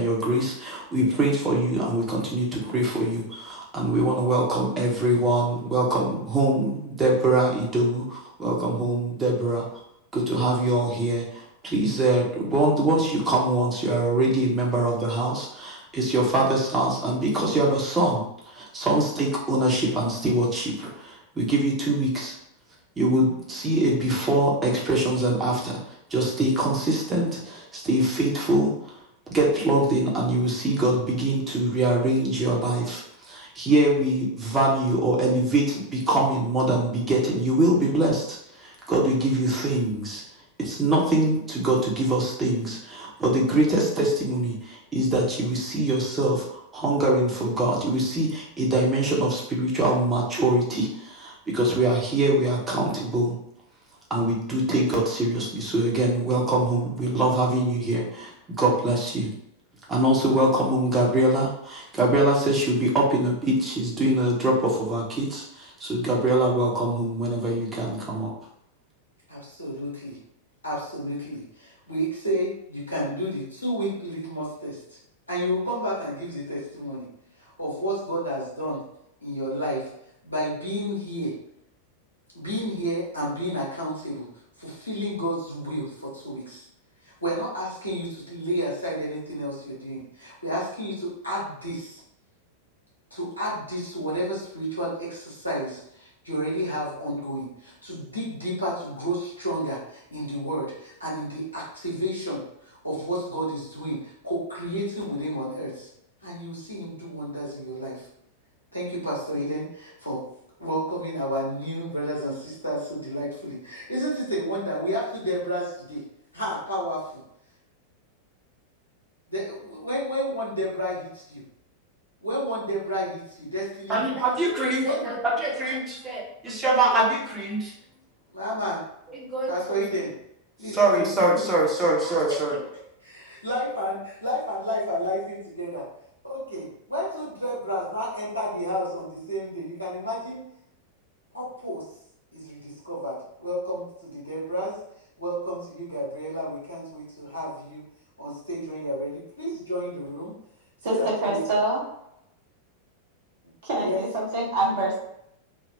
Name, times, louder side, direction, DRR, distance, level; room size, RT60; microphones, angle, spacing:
voice 1, 0.0-9.7 10.1-22.3 23.0-28.7 29.3-40.2 40.6-53.4 54.1-59.3 59.9-68.3 123.9-127.7 129.1-129.8 130.7-132.5, right 1 dB, 20° right, -3 dB, 1.0 m, -23 dB
voice 2, 69.3-70.2 70.6-75.0 75.3-77.1 77.4-78.8 79.2-79.9 80.2-81.3 82.3-84.3 84.6-86.7 87.0-92.0 93.1-105.9 106.2-108.1 108.7-110.2 110.6-116.0 116.3-117.2 119.3-121.4 122.2-124.1 124.8-125.2 128.3-128.8 129.5-130.2 130.6-131.9 133.0-135.8 136.2-140.4 141.3-141.9 142.3-144.8 145.2-147.8 148.2-150.3 150.8-151.4 153.8-154.0, equal, 85° left, -5 dB, 1.3 m, -31 dB
voice 3, 150.8-151.8 153.6-155.0, right 2 dB, 60° right, -4 dB, 1.2 m, -25 dB
3.5 x 2.3 x 2.7 m, 0.77 s
figure-of-eight pair, 90°, 0 cm